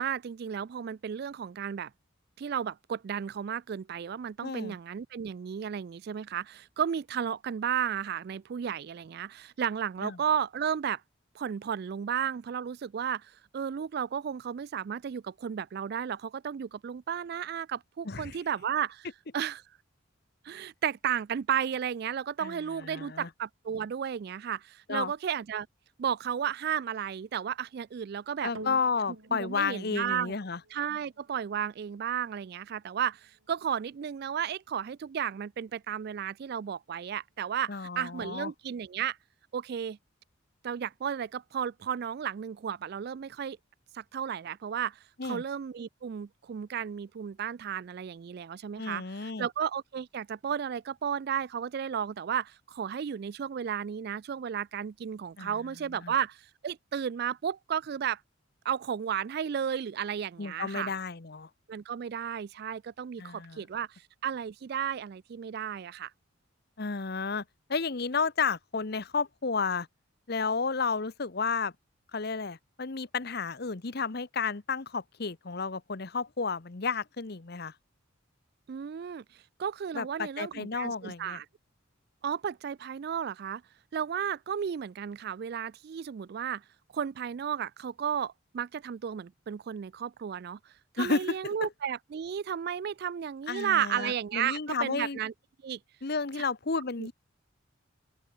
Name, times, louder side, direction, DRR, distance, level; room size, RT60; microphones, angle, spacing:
voice 1, 0.0-1.9 2.4-11.0 11.4-19.1 19.3-19.6 20.4-25.7 26.0-28.5 29.3-30.3 30.7-39.2 39.5-40.0 40.6-43.6 43.9-58.2 58.6-60.9 61.7-63.9 64.2-66.1 78.7-79.2 79.6-81.5 82.2-83.6 83.9-86.6 86.9-90.6 90.9-95.3 95.6-95.8 97.0-97.1, right 8 dB, 50° right, 0.3 m, -33 dB
voice 2, 4.4-4.8 10.0-10.2 18.0-18.4 22.4-23.3 24.9-25.1 28.4-30.6 37.7-38.5 45.2-45.4 48.8-49.5 55.4-55.6 56.0-56.1 60.4-61.5 63.2-63.6 66.8-67.4 67.7-69.9 70.3-71.7 72.1-77.7 79.9-81.4 91.0-91.7 93.5-95.2 96.0-97.1, left 4 dB, 50° left, 0.9 m, -32 dB
sound 1, 28.5-37.1 37.8-37.9, right 1 dB, 85° right, 5.9 m, -53 dB
open air
head